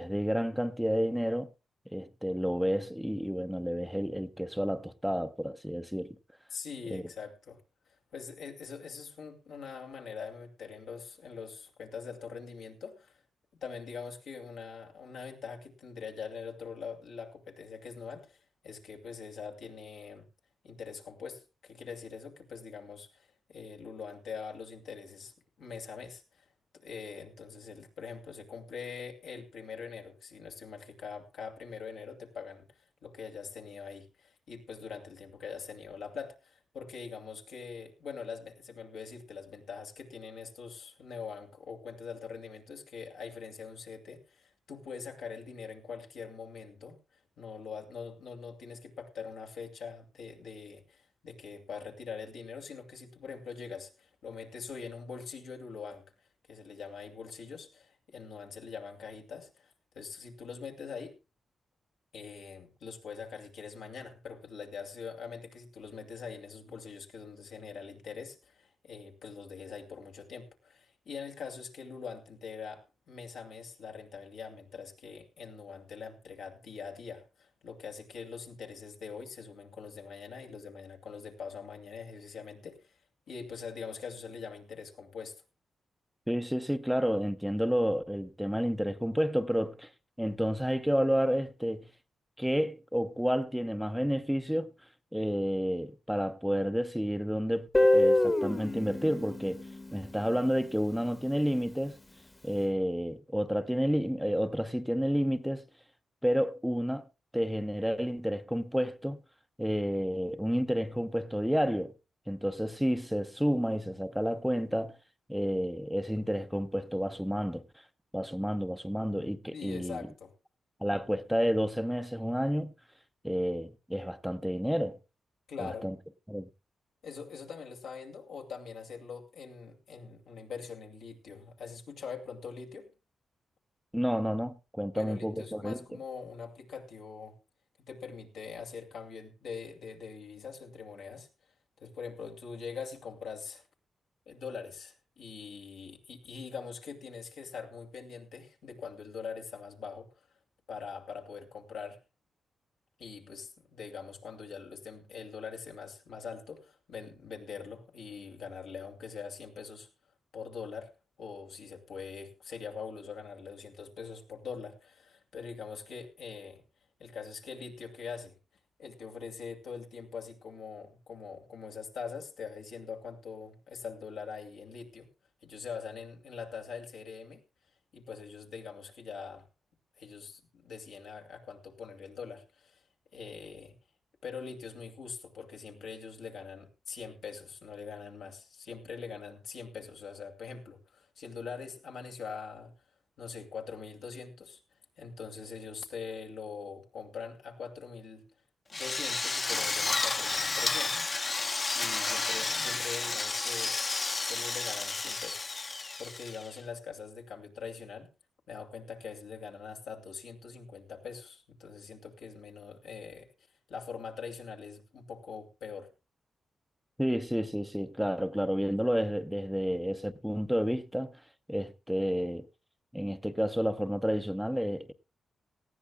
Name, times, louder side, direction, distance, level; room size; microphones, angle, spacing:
voice 1, 0.0-1.5 1.9-6.2 6.9-7.0 86.3-89.9 90.2-91.9 92.4-94.7 95.1-102.0 102.4-105.6 106.2-107.0 107.3-109.2 109.6-111.9 112.3-115.0 115.3-117.6 118.1-120.0 120.8-122.7 123.2-125.0 125.6-125.9 126.3-126.5 133.9-135.8 217.0-221.1 221.5-222.5 222.9-224.9, equal, ahead, 0.7 m, -30 dB
voice 2, 6.5-7.6 7.9-13.2 13.6-20.3 20.6-26.5 26.7-56.0 56.5-61.2 62.1-83.0 83.3-85.4 119.5-120.3 125.5-125.9 127.0-132.9 134.9-137.4 137.9-141.3 141.8-143.6 144.3-150.4 150.7-152.0 153.0-159.9 160.3-160.9 161.2-166.6 167.0-168.4 168.8-175.1 175.4-177.4 177.9-179.5 180.0-182.8 183.1-183.8 184.2-192.7 193.2-194.6 195.0-198.2 198.7-201.2 201.7-203.8 204.2-208.1 208.5-213.3 213.7-215.9, left 5 dB, 85° left, 2.6 m, -43 dB
Guitar, 97.7-100.7, left 1 dB, 20° left, 1.1 m, -26 dB
Drill, 198.7-206.6, left 3 dB, 40° left, 1.0 m, -31 dB
18.5 x 14.5 x 2.3 m
cardioid pair, 80°, 0 cm